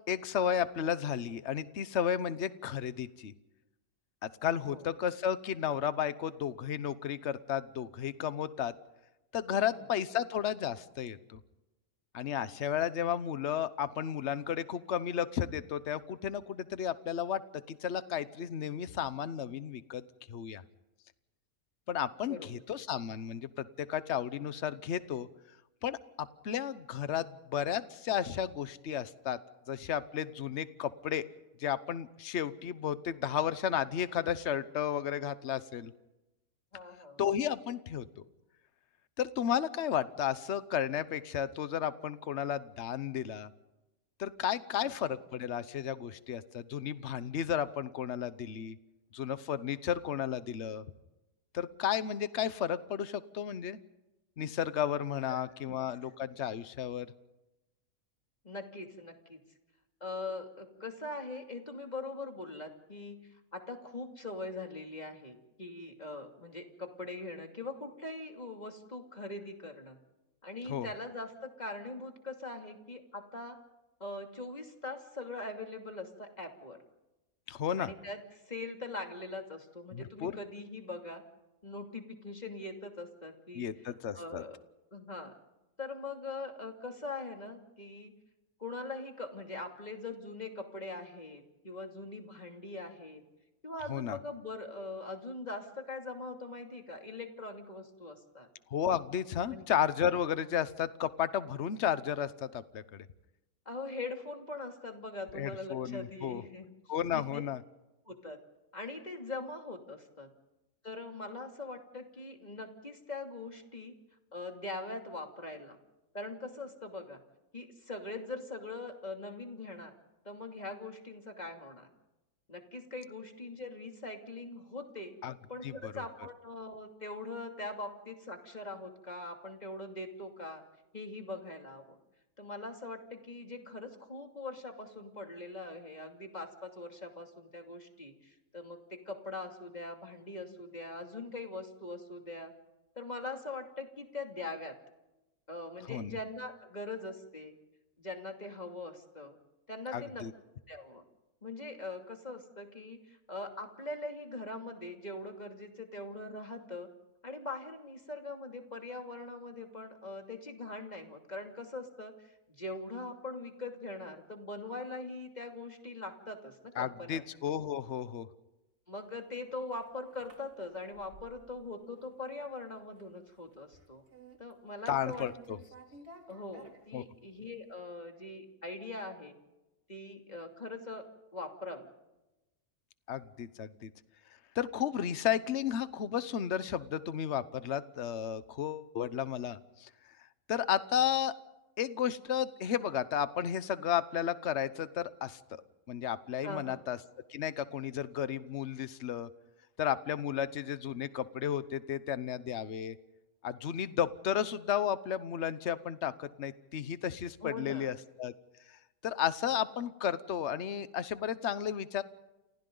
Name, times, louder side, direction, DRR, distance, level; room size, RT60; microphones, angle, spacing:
voice 1, 0.1-3.3 4.4-8.7 9.3-11.4 12.1-17.4 17.7-20.0 20.3-20.6 21.9-25.3 25.8-29.4 29.7-31.2 31.6-35.9 37.2-38.0 39.2-43.5 44.2-48.8 49.1-50.8 51.5-53.8 54.4-57.1 70.7-70.9 77.5-77.9 79.9-80.4 83.5-84.4 93.9-94.2 98.7-103.1 105.3-106.4 106.9-107.6 125.2-125.3 125.6-126.0 145.9-146.2 149.9-150.3 166.8-168.3 174.9-175.6 176.9-177.0 183.1-183.9 184.5-189.9 190.5-191.3 191.8-195.6 195.9-197.0 197.3-199.3 199.8-203.0 203.4-208.3 209.0-212.0, left 9 dB, 55° left, 14 dB, 1.1 m, -33 dB
voice 2, 22.2-22.6 36.7-37.2 44.8-44.9 55.3-55.4 55.7-55.8 58.4-59.4 60.0-70.0 70.4-73.6 74.0-76.8 77.8-81.2 81.6-83.7 84.1-84.6 84.9-85.3 85.8-88.1 88.6-93.2 93.6-98.5 99.5-99.6 103.7-106.7 107.1-107.4 108.1-108.4 108.7-110.3 110.8-113.9 114.3-115.8 116.1-117.2 117.5-119.9 120.2-121.9 122.5-125.2 125.5-130.6 130.9-132.0 132.4-142.5 143.0-144.8 145.5-147.6 148.0-149.4 149.7-150.3 150.7-151.0 151.4-156.9 157.2-167.3 168.9-174.0 174.4-175.3 176.3-179.4 179.9-181.0 181.3-181.9 196.4-196.8 207.4-207.9, left 2 dB, 25° left, 3 dB, 2.8 m, -42 dB
sound 1, 169.2-171.7 172.0-172.5 172.9-173.2 173.4-174.8 175.1-177.4, right 3 dB, 85° right, 3.7 m, -55 dB
29.5 x 27.5 x 3.9 m, 0.98 s
omnidirectional pair, 1.6 m